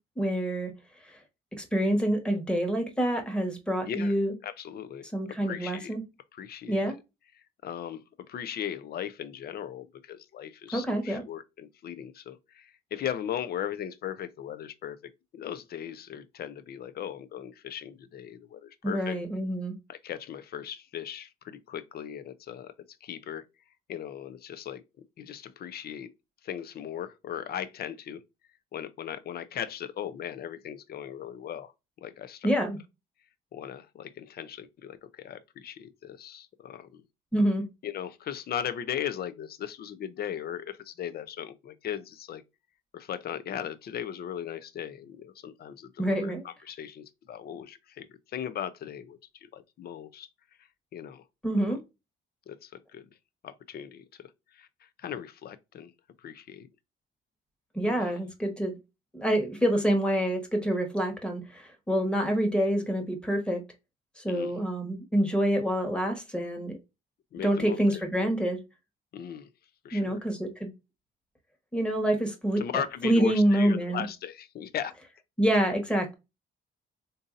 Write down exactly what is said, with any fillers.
where experiencing a day like that has brought Yeah, you absolutely. some kind of Appreciate lesson? appreciate Yeah? it. Um, appreciate life in general because life is so Okay, yeah. short and fleeting. So if you have a moment where everything's perfect, the weather's perfect, those days are tend to be like, oh, I'm going fishing today. The weather's perfect. Right, mhm. I catch my first fish pretty quickly, and it's a it's a keeper, you know. And it's just like you just appreciate things more, or I tend to when when I when I catch that. Oh man, everything's going really well. Like I start Yeah. to want to like intentionally be like, okay, I appreciate this. Um, Mhm. you know, because not every day is like this. This was a good day, or if it's a day that I spent with my kids, it's like reflect on, yeah, that today was a really nice day. And you know, sometimes the Right, deliberate right. conversations about what was your favorite thing about today, what did you like most, you know, um, Mhm. that's a good opportunity to kind of reflect and appreciate. Yeah, it's good to I feel the same way. It's good to reflect on, well, not every day is gonna be perfect, so, Hmm. um, enjoy it while it lasts and Make don't the take most things of for granted, it. Mm, for you know, sure. because it could you know, life is fle uh, Tomorrow could be the worst fleeting day or the moments. last day. Yeah. Yeah, exactly.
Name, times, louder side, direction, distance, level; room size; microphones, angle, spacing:
voice 1, 0.2-0.7 1.0-1.2 1.6-4.3 5.1-6.0 6.7-7.0 10.7-11.2 18.8-19.7 32.4-32.8 37.3-37.7 46.0-46.4 51.4-51.8 57.7-58.7 59.1-63.6 64.2-66.8 67.4-68.6 69.9-70.7 71.7-72.6 73.0-74.0 75.4-76.1, right 1 dB, 5° left, 1.2 m, -27 dB
voice 2, 3.8-4.1 4.4-5.9 6.3-7.0 7.4-19.2 19.9-22.7 23.0-23.5 23.9-24.8 25.2-26.1 26.4-28.2 28.7-31.7 32.0-32.5 33.5-37.0 37.8-42.4 42.9-50.3 50.9-51.2 51.6-51.7 52.5-53.1 53.4-55.9 56.2-56.7 57.8-58.1 64.3-64.6 67.3-68.0 69.1-69.5 69.8-70.2 72.6-74.9, left 9 dB, 50° left, 0.5 m, -38 dB
3.9 x 2.6 x 2.5 m
cardioid pair, 90°, 20 cm